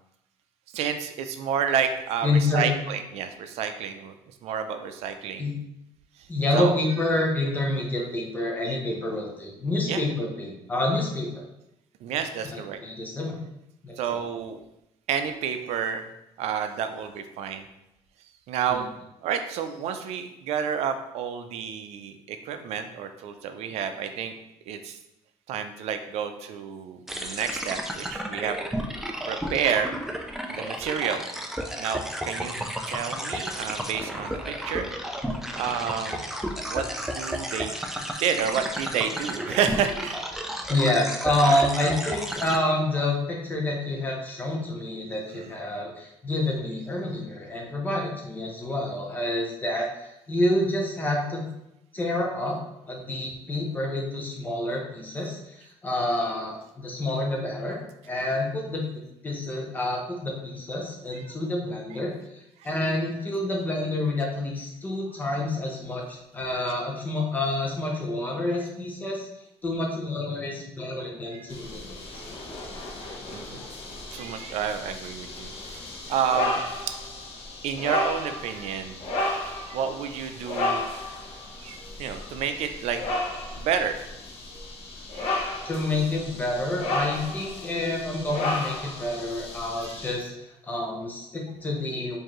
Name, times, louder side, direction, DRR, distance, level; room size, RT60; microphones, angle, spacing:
voice 1, 0.7-4.1 4.4-5.5 6.5-6.8 8.0-8.1 8.7-8.8 9.9-10.0 12.0-12.8 14.0-14.6 15.1-16.0 16.4-17.7 18.5-18.8 19.2-24.3 24.7-25.0 25.5-28.6 29.3-29.9 30.5-31.2 31.8-32.5 32.9-34.9 35.5-36.3 36.7-37.8 38.2-40.2 41.4-41.6 45.3-45.5 61.1-61.3 71.3-71.5 73.3-73.6 74.1-76.6 77.6-79.0 79.6-80.9 81.6-83.0 83.6-84.0 85.1-85.7 89.8-90.0, right 8 dB, 75° right, 8 dB, 0.4 m, -30 dB
voice 2, 2.2-2.7 5.4-5.5 6.3-11.5 12.4-13.4 13.8-14.2 18.7-18.8 32.5-32.6 40.7-51.4 51.9-52.6 52.9-57.8 58.0-62.1 62.6-69.3 69.6-72.2 85.6-92.2, left 2 dB, 15° left, -1 dB, 0.7 m, -28 dB
sound 1, 27.1-42.6, equal, 5° right, 0.3 m, -33 dB
sound 2, 71.5-90.2, left 2 dB, 65° left, 0.9 m, -33 dB
4.6 x 2.6 x 3.0 m, 0.86 s
cardioid pair, 150°, 11 cm